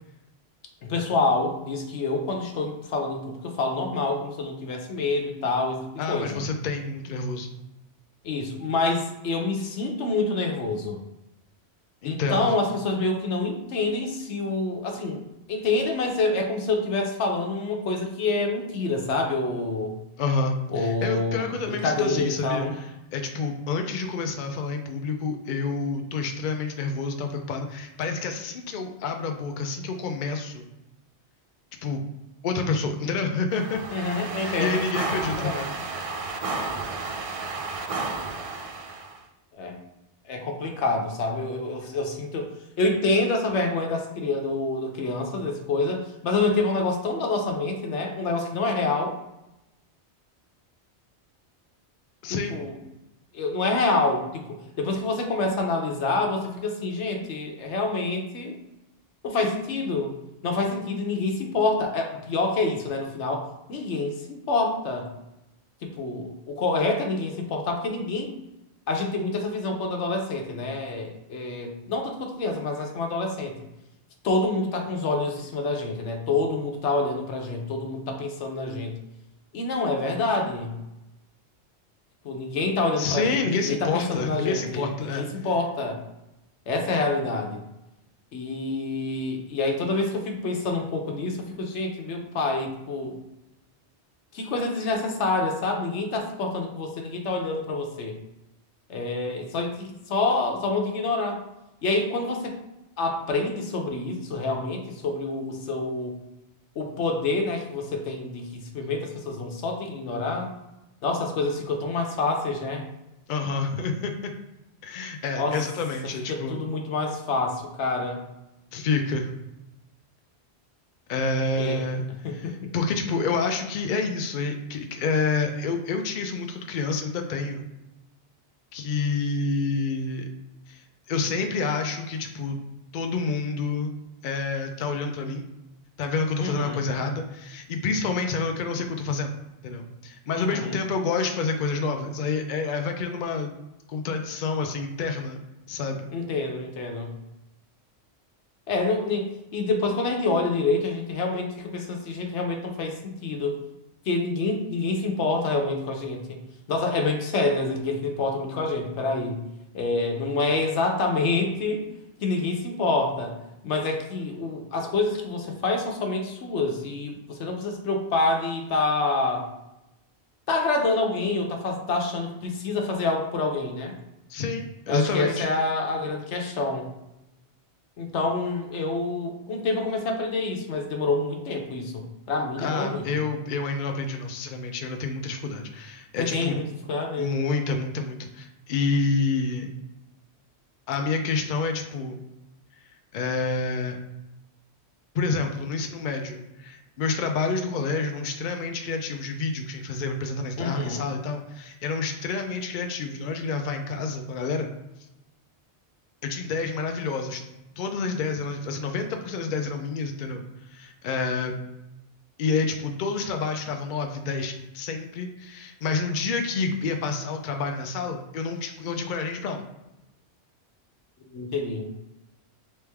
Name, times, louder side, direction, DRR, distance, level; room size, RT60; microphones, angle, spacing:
voice 1, 0.8-6.4 8.2-11.0 12.0-15.2 15.5-19.9 20.7-22.8 33.9-34.8 35.4-35.7 39.6-39.8 40.3-49.1 52.3-52.8 53.3-58.6 59.2-60.1 60.4-65.1 65.8-68.3 68.9-73.6 74.2-78.9 79.5-80.7 82.2-83.4 83.7-86.0 86.7-87.6 88.3-93.2 94.3-98.2 98.9-101.4 101.8-102.6 103.0-106.2 106.8-110.5 111.0-112.9 115.4-115.6 116.3-118.2 121.6-121.8 122.2-122.5 136.4-136.8 140.4-140.8 146.1-147.1 148.7-149.3 149.5-153.6 154.1-156.4 156.7-159.4 159.7-161.8 162.2-163.4 163.6-169.5 170.5-174.0 174.9-176.9 178.0-183.1 186.2-186.6 186.9-187.3 200.6-201.0 221.3-221.9, left 3 dB, 85° left, 2 dB, 1.0 m, -27 dB
voice 2, 6.0-7.5 12.0-12.5 20.2-30.7 31.8-32.0 32.4-33.8 34.4-35.5 52.2-52.6 83.0-85.2 113.3-114.3 114.8-116.6 118.7-119.3 121.1-127.7 128.7-130.3 130.7-132.6 132.9-133.9 134.2-135.4 136.0-139.3 139.6-143.5 143.9-145.4 145.7-146.1 174.3-175.5 182.6-186.6 187.2-189.7 190.9-192.2 193.1-194.0 195.1-204.7 206.2-207.4 207.8-210.4 210.7-211.6 212.4-219.6, left 4 dB, 55° left, 4 dB, 0.6 m, -28 dB
sound 1, 33.5-39.2, right 3 dB, 70° right, 0.3 m, -32 dB
3.5 x 3.2 x 3.4 m, 0.92 s
omnidirectional pair, 1.1 m